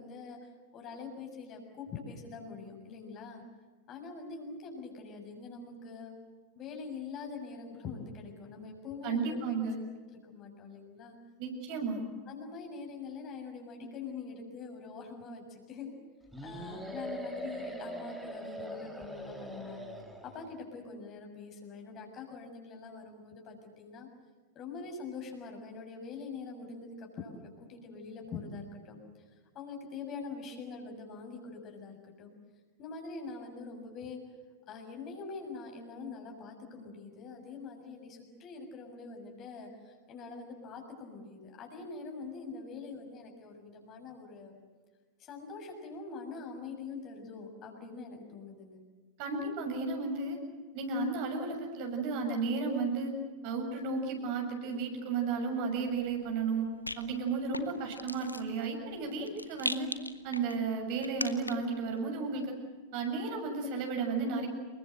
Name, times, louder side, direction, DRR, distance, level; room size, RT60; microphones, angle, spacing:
voice 1, 0.0-3.4 3.9-6.1 6.6-11.2 12.3-15.9 16.4-19.8 20.2-24.1 24.5-29.3 29.5-32.3 32.8-34.2 34.7-44.6 45.2-48.8, left 4 dB, 35° left, 3 dB, 6.9 m, -44 dB
voice 2, 9.0-9.8 11.4-12.0 49.2-50.4 50.7-53.1 53.4-56.7 57.0-59.9 60.2-62.6 62.9-64.5, right 4 dB, 45° right, 2 dB, 7.3 m, -33 dB
sound 1, 16.3-20.5, equal, 5° right, 4.3 m, -41 dB
Rattle, 55.7-61.8, left 2 dB, 85° left, 1.4 m, -41 dB
28.0 x 23.0 x 7.9 m, 1.5 s
figure-of-eight pair, 90°, 0 cm